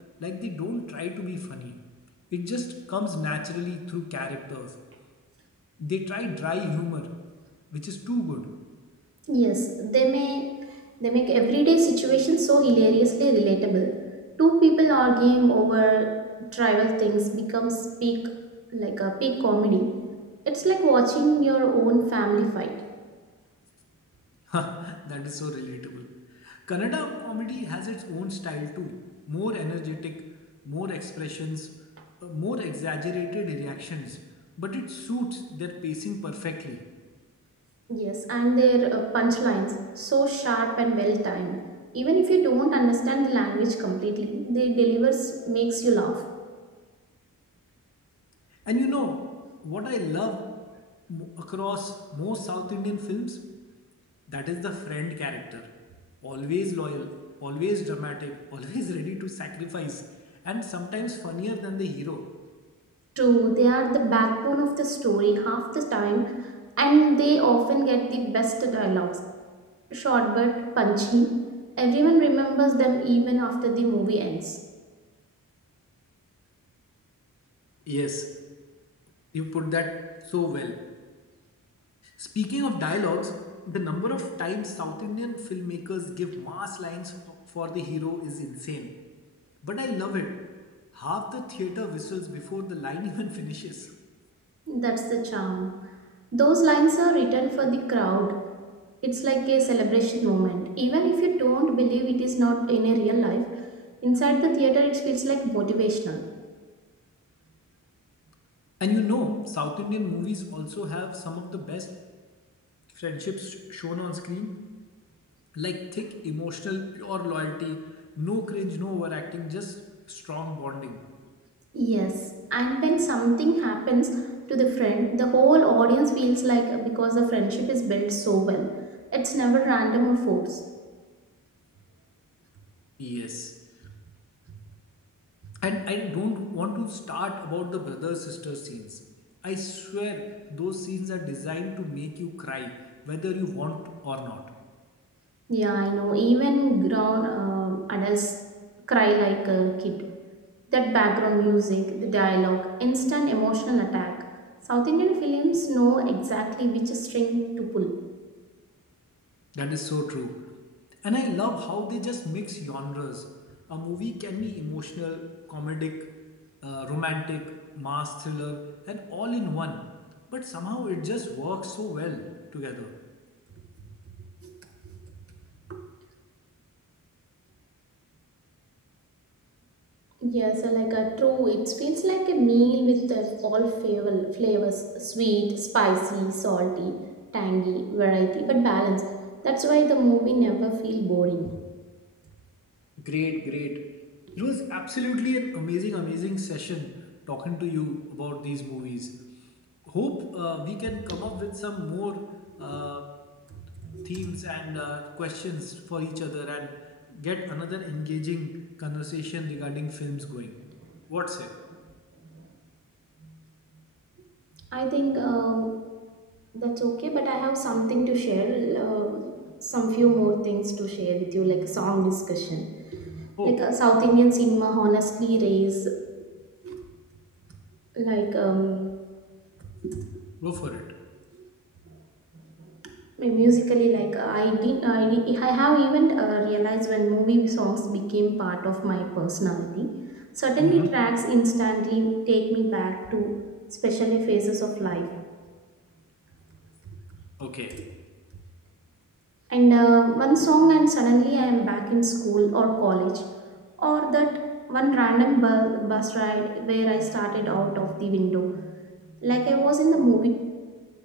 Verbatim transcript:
Like they don't try to be funny. It just comes naturally through characters. They try dry humor, which is too good. Yes, they may they make everyday situations so hilariously relatable. Two people arguing over trivial things becomes peak like a peak comedy. It's like watching your own family fight. That is so relatable. Kannada comedy has its own style too. More energetic, more expressions, uh, more exaggerated reactions, but it suits their pacing perfectly. Yes, and their uh, punchlines so sharp and well timed. Even if you don't understand the language completely, the delivers makes you laugh. And you know what I love m- across most South Indian films? That is the friend character. Always loyal, always dramatic, always ready to sacrifice, and sometimes funnier than the hero. True, they are the backbone of the story half the time, and they often get the best dialogues. Short but punchy. Everyone remembers them even after the movie ends. Yes, you put that so well. Speaking of dialogues, the number of times South Indian filmmakers give mass lines for the hero is insane. But I love it. Half the theatre whistles before the line even finishes. That's the charm. Those lines are written for the crowd. It's like a celebration moment. Even if you don't believe it is not in a real life, inside the theater it feels like motivational. And you know, South Indian movies also have some of the best friendships shown on screen, like thick, emotional, pure loyalty, no cringe, no overacting, just strong bonding. Yes, and when something happens to the friend, the whole audience feels like because the friendship is built so well. It's never random or forced. Yes. And I don't want to start about the brother sister scenes. I swear those scenes are designed to make you cry, whether you want or not. Yeah, I know. Even grown um adults cry like a kid. That background music, the dialogue, instant emotional attack. South Indian films know exactly which string to pull. That is so true. And I love how they just mix genres. A movie can be emotional, comedic, uh, romantic, mass thriller, and all in one. But somehow it just works so well together. Yes, uh, like a true. It feels like a meal with uh, all flavor, flavors: sweet, spicy, salty, tangy, variety, but balance. That's why the movie never feel boring. Great, great. It was absolutely an amazing, amazing session talking to you about these movies. Hope uh, we can come up with some more uh, themes and uh, questions for each other and get another engaging conversation regarding films going. What say? I think um, that's okay, but I have something to share. Uh, some few more things to share with you, like a song discussion. Like Oh, uh, South Indian cinema honestly raise like um, go for it. musically like I did I, did, I have even uh, realized when movie songs became part of my personality. Certainly Mm-hmm. tracks instantly take me back to especially phases of life. Okay. And uh, one song and suddenly I am back in school or college, or that one random bu- bus ride where I started out of the window like I was in the movie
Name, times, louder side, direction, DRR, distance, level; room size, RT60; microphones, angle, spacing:
voice 1, 0.2-1.8 2.3-4.7 5.8-7.1 7.7-8.4 24.5-26.0 26.3-28.9 29.3-30.1 30.6-31.7 32.2-34.2 34.6-36.8 48.7-49.2 49.6-50.4 51.1-53.4 54.3-55.6 56.2-57.1 57.4-60.0 60.4-62.2 77.9-78.3 79.3-79.9 80.2-80.7 82.2-83.3 83.7-88.9 89.6-90.3 90.9-93.9 108.8-111.9 112.9-114.5 115.5-117.8 118.2-119.8 120.1-121.0 133.0-133.5 135.6-139.0 139.4-140.2 140.5-142.7 143.0-144.4 159.5-160.3 161.0-163.2 163.7-165.9 166.6-167.4 167.8-168.6 168.9-169.8 170.3-172.2 172.5-172.9 193.0-193.8 194.4-196.9 197.3-199.1 199.9-202.2 202.6-203.1 204.0-206.7 207.1-208.5 208.8-210.5 211.1-211.5 223.4-223.6 230.4-230.8 240.6-240.9 247.4-247.7, left 3 dB, 50° left, 5 dB, 0.7 m, -31 dB
voice 2, 9.3-10.5 11.0-13.9 14.4-16.1 16.5-18.2 18.7-19.9 20.5-22.7 33.0-33.3 37.9-41.6 41.9-46.2 63.2-66.3 66.8-69.1 69.9-71.3 71.8-74.6 94.7-95.7 96.3-98.4 99.0-103.4 104.0-106.2 121.7-122.1 122.5-124.2 124.5-128.7 129.1-130.6 145.5-148.3 148.9-150.0 150.7-154.2 154.7-157.9 174.4-174.5 175.7-175.8 180.2-187.0 187.3-189.0 189.4-191.5 202.6-202.8 203.9-204.1 214.7-215.7 216.5-219.3 219.6-222.7 222.9-225.9 226.6-226.8 228.0-228.8 229.8-230.1 233.2-239.9 240.4-243.3 243.8-245.1 249.5-253.2 253.8-254.4 254.7-258.7 259.2-260.3, right 3 dB, 45° right, 4 dB, 0.7 m, -22 dB
7.2 x 7.1 x 2.4 m, 1.5 s
wide cardioid pair, 105°, 34 cm